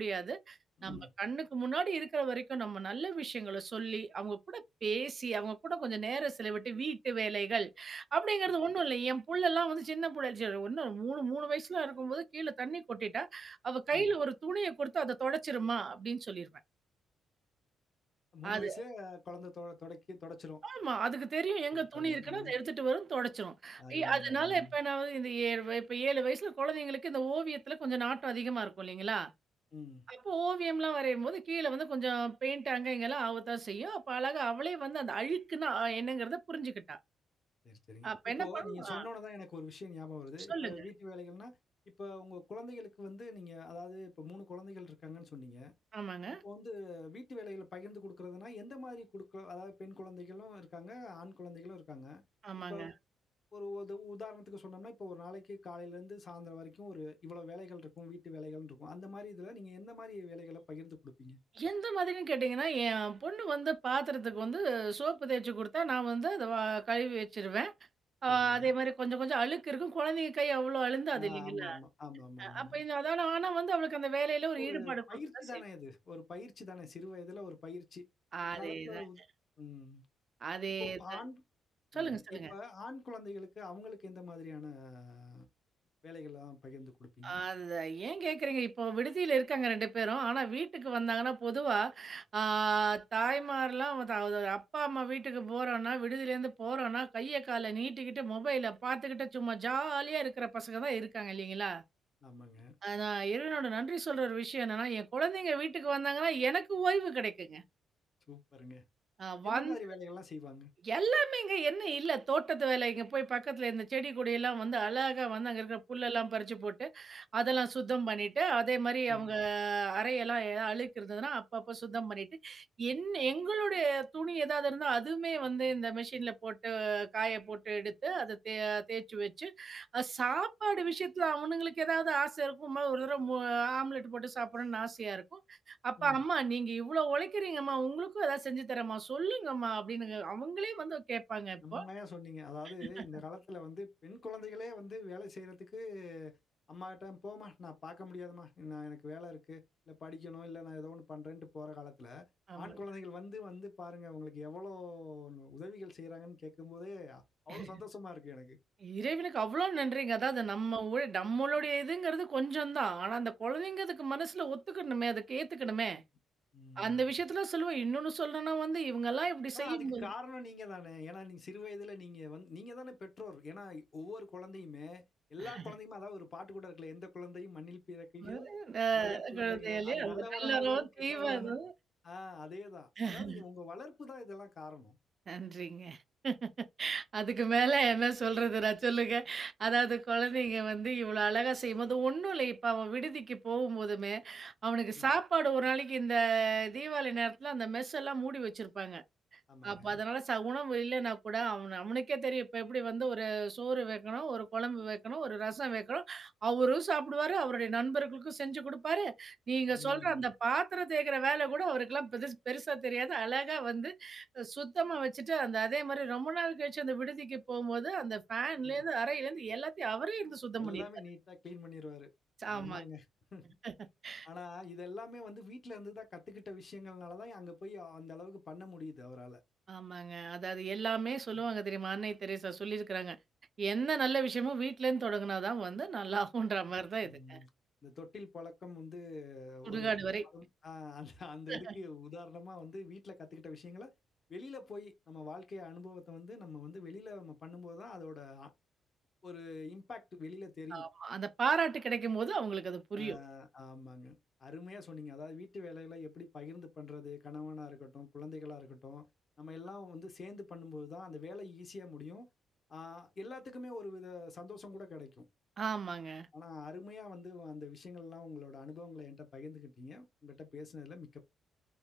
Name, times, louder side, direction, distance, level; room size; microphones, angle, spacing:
voice 1, 0.0-16.5 18.4-18.8 20.6-29.3 30.1-37.0 38.0-39.1 40.5-40.8 45.9-46.4 52.4-52.9 61.6-67.7 68.2-71.8 72.4-75.0 78.3-79.0 80.4-81.2 81.9-82.5 87.2-101.8 102.8-107.6 109.2-109.8 110.8-141.8 142.8-143.0 152.5-152.7 157.5-157.8 158.8-166.0 166.8-170.1 175.4-175.6 178.2-181.7 183.0-183.4 185.3-186.0 186.2-199.0 199.3-220.8 222.4-222.8 223.6-223.7 224.0-224.3 229.7-233.2 233.6-237.4 239.7-240.2 241.5-241.7 250.7-253.2 265.6-266.3, right 5 dB, 45° right, 0.3 m, -34 dB
voice 2, 0.8-1.1 13.9-14.1 18.3-20.6 21.7-22.5 23.8-24.7 29.7-30.1 37.6-41.6 41.9-45.7 46.3-52.2 52.6-52.9 53.5-61.4 68.3-68.7 71.1-72.8 74.5-78.0 78.4-79.2 79.6-80.0 80.7-81.4 81.9-85.5 86.0-87.4 102.2-102.7 108.3-108.8 109.4-110.7 119.1-119.3 136.0-136.2 141.6-146.3 146.7-149.6 149.9-152.3 152.6-158.6 166.5-167.1 169.5-175.0 175.3-178.5 178.9-181.6 182.0-185.0 195.0-195.1 199.5-200.0 209.7-210.2 218.6-218.8 220.6-222.1 222.5-223.0 223.3-223.5 224.2-229.4 231.3-231.4 237.0-237.5 237.8-239.9 240.3-243.9 244.3-248.5 249.2-250.9 252.9-259.1 259.4-262.3 262.7-265.3 266.3-271.2, left 3 dB, 45° left, 0.7 m, -46 dB
3.3 x 2.0 x 2.2 m
cardioid pair, 90°, 0 cm